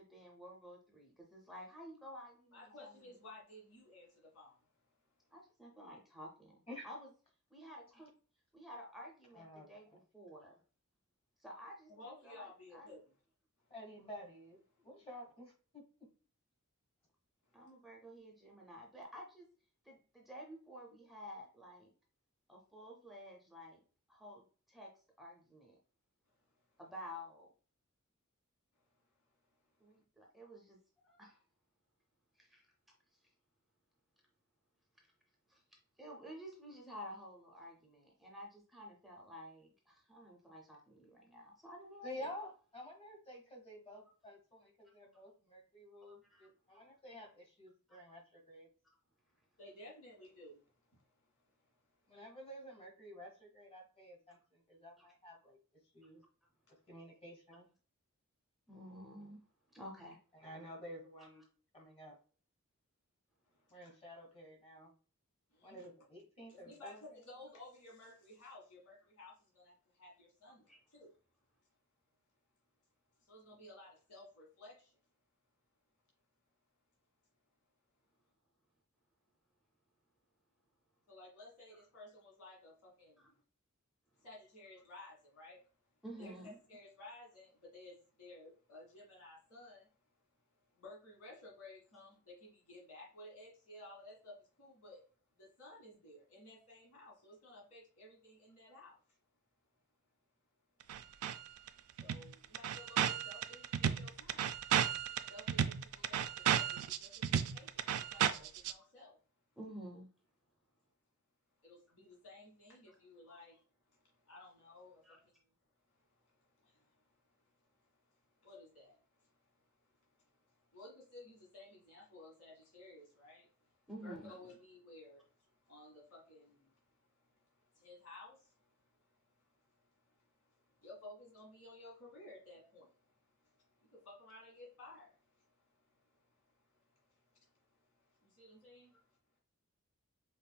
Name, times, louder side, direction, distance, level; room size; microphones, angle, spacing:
voice 1, 0.0-2.9 5.3-7.1 7.5-8.1 8.5-10.6 11.4-13.0 17.5-19.5 19.8-21.9 22.5-23.8 24.1-24.9 25.2-25.8 26.8-27.5 29.8-30.8 31.0-31.4 32.4-32.6 35.5-35.6 36.0-42.3 46.1-46.5 47.9-48.0 55.0-55.1 57.5-57.6 58.7-59.4 59.7-60.2 70.7-70.8 83.2-83.3 86.0-86.6 109.6-110.1 113.3-113.4 115.0-115.2 123.9-124.3, equal, ahead, 0.6 m, -52 dB
voice 2, 2.5-4.7 11.9-13.1 49.6-50.6 50.9-51.0 63.5-63.9 65.5-65.9 66.5-71.1 73.2-75.0 81.1-83.3 84.2-85.6 86.2-89.9 90.7-95.0 95.4-99.0 101.9-104.5 105.3-109.2 111.6-113.6 113.9-115.3 115.9-139.2, left 2 dB, 85° left, 1.6 m, -57 dB
voice 3, 9.3-10.0 13.7-16.1 42.0-48.7 52.1-55.6 55.9-56.2 56.9-57.7 60.3-61.4 61.7-62.2 63.7-64.9 65.6-67.2, equal, 25° left, 1.3 m, -51 dB
sound 1, 100.9-101.4 101.7-101.8 102.0-108.7, right 9 dB, 70° right, 0.3 m, -33 dB
5.3 x 2.5 x 2.2 m
head